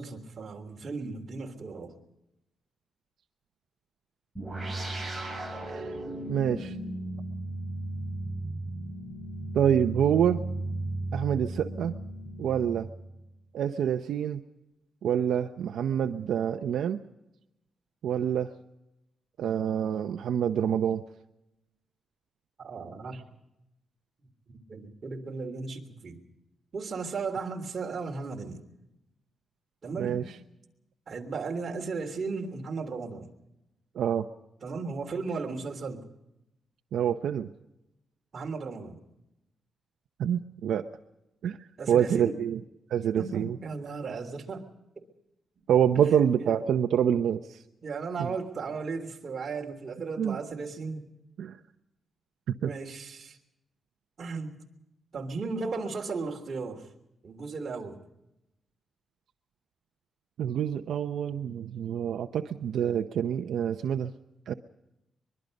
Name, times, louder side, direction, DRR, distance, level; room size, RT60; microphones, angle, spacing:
voice 1, 0.0-1.9 22.6-23.2 24.5-26.2 26.7-28.6 29.8-30.2 31.1-33.3 34.6-36.0 38.3-39.0 41.8-42.4 43.2-44.7 46.4-46.7 47.8-51.1 52.6-53.4 54.2-54.6 55.1-56.9 57.2-58.0, right 4 dB, 45° right, 2 dB, 3.3 m, -35 dB
sound 1, 4.4-13.2, right 1 dB, 5° right, 7.2 m, -36 dB
voice 2, 6.3-6.8 9.5-10.4 11.1-11.9 12.4-12.9 13.5-14.4 15.0-17.0 18.0-18.5 19.4-21.0 30.0-30.2 33.9-34.3 36.9-37.5 40.2-40.9 41.4-41.6 41.9-42.6 42.9-43.6 45.7-47.6 48.2-48.3 50.2-50.4 51.4-51.6 52.5-52.7 60.4-64.1 64.5-64.6, right 9 dB, 85° right, 7 dB, 0.8 m, -26 dB
23.5 x 22.5 x 5.3 m, 0.89 s
wide cardioid pair, 135°, 0 cm